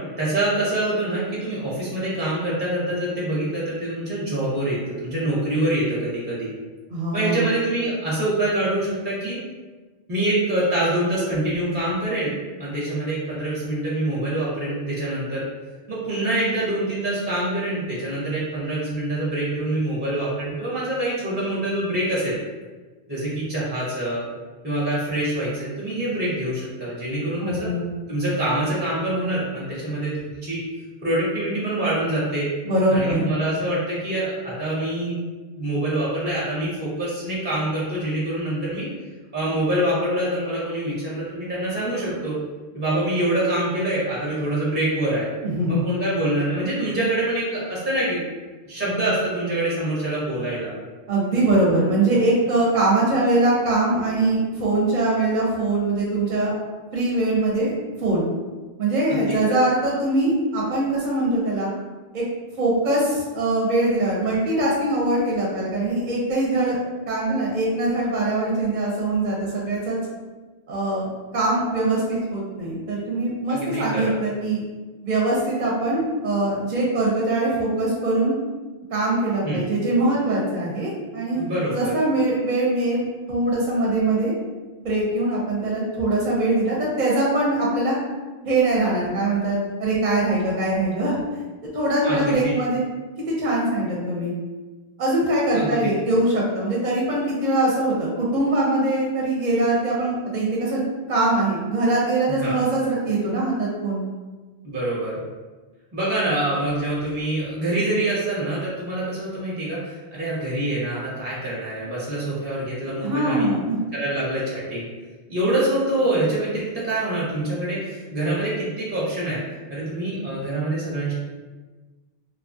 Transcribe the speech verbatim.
त्याचं कसं होतं ना, की तुम्ही ऑफिसमध्ये काम करता-करता जर ते बघितलं, तर ते तुमच्या जॉबवर येतं, तुमच्या नोकरीवर येतं कधी-कधी. मग ह्याच्यामध्ये हां. तुम्ही असा उपाय काढू शकता, की मी एक अ, तास दोन तास कंटिन्यू काम करेल आणि त्याच्यामध्ये एक पंधरा वीस मिनिटं मी मोबाईल वापरेन त्याच्यानंतर. मग पुन्हा एकदा दोन तीन तास काम करेन, त्याच्यानंतर एक पंधरा वीस मिनिटाचा ब्रेक घेऊन मी मोबाईल वापरेन किंवा माझा काही छोटा-मोठा जो ब्रेक असेल, जसे की चहाचं किंवा काय फ्रेश व्हायचंय, तुम्ही हे ब्रेक घेऊ शकता. जेणेकरून कसं हो. तुमचं कामाचं काम पण होणार आणि त्याच्यामध्ये तुमची प्रोडक्टिव्हिटी पण वाढून जाते आणि मग बरोबर. मला असं वाटतं, की यार आता मी मोबाईल वापरलाय, आता मी फोकसने काम करतो जेणेकरून नंतर मी अ, मोबाईल वापरला तर मला कोणी विचारलं तर मी त्यांना सांगू शकतो, की "बाबा मी एवढं काम केलंय, आता मी थोडंसं ब्रेकवर आहे." मग कोण काय बोलणार नाही. म्हणजे तुमच्याकडे पण एक असतं ना, की शब्द असतात तुमच्याकडे समोरच्याला बोलायला. अगदी बरोबर. म्हणजे एक अ, कामाच्या वेळेला काम आणि फोनच्या वेळेला फोन म्हणजे तुमच्या फ्री वेळेमध्ये फोन. म्हणजे अगदी खरं. ह्याचा अर्थ तुम्ही आपण कसं म्हणतो त्याला एक फोकस अ, वेळ दिला. मल्टीटास्किंग अव्हॉइड केलं आपल्याला. कारण की एकही धड काय म्हणतो ना, एक ना धड बारावर चिंध्या असं होऊन जातं. सगळ्याचंच अ, काम व्यवस्थित होत नाही. तर तुम्ही मस्त अगदी खरं. सांगितलं, की व्यवस्थित आपण अ, जे करतो त्यावेळी फोकस करून काम केलं हं, पाहिजे, जे महत्वाचं आहे आणि बरोबर. जसा वेळ वेळ मिळेल थोडंसं मध्ये-मध्ये ब्रेक घेऊन आपण त्याला थोडासा वेळ दिला, तर त्याचा पण आपल्याला हे नाही राहणार, काय म्हणतात, "अरे काय राहिलं, काय राहिलं?" तर थोड्या-थोड्या अगदी, ब्रेकमध्ये किती छान सांगितलत तुम्ही. अजून काय करता अगदी. ये येऊ शकतं? म्हणजे तरी पण किती वेळा असं होतं, कुटुंबामध्ये तरी गेल्यावरती आपण आता इथे कसं काम आहे, घरात गेलं तर हां, सहजच येतो ना हातात फोन. बरोबर. बघा ना, अ, मग जेव्हा तुम्ही घरी जरी असाल ना, तर तुम्हाला कसं होतं माहिती आहे का? "अरे यार, घरी आहे ना, आता काय करणार आहे?" बसला सोफ्यावर, घेतला मोबाईल आणि हां. करायला लागला चॅटिंग. एवढंच होतं हो, ह्याच्या व्यतिरिक्त काय होणार? तुमच्याकडे घरामध्ये कित्येक ऑप्शन आहेत. अरे तुम्ही अ, घरामध्ये सगळ्यांशी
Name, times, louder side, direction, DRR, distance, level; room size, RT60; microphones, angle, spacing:
voice 1, 0.2-6.5 7.1-9.4 10.1-12.3 12.6-15.4 15.9-22.4 23.1-24.2 24.6-27.7 28.1-30.6 31.0-32.5 32.9-35.3 35.6-38.9 39.3-42.4 42.7-45.3 45.7-48.2 48.6-50.7 59.1-59.7 73.5-74.1 79.4-79.7 81.3-81.9 92.0-92.5 95.5-95.9 102.3-102.6 104.6-105.2 105.9-113.5 113.9-114.8 115.3-119.4 119.7-121.1, right 1 dB, 15° right, -7 dB, 0.5 m, -25 dB
voice 2, 6.9-7.5 27.4-27.9 32.6-33.3 45.4-46.0 51.1-56.5 56.9-57.7 58.0-58.2 58.8-61.7 62.1-62.2 62.6-66.8 67.1-70.0 70.7-71.1 71.3-74.6 75.0-78.3 78.9-81.4 81.7-84.3 84.8-88.0 88.4-91.1 91.7-92.8 93.4-94.3 95.0-100.8 101.1-104.0 113.0-113.8, right 2 dB, 50° right, -4 dB, 0.6 m, -22 dB
2.9 x 2.2 x 2.6 m, 1.3 s
omnidirectional pair, 1.1 m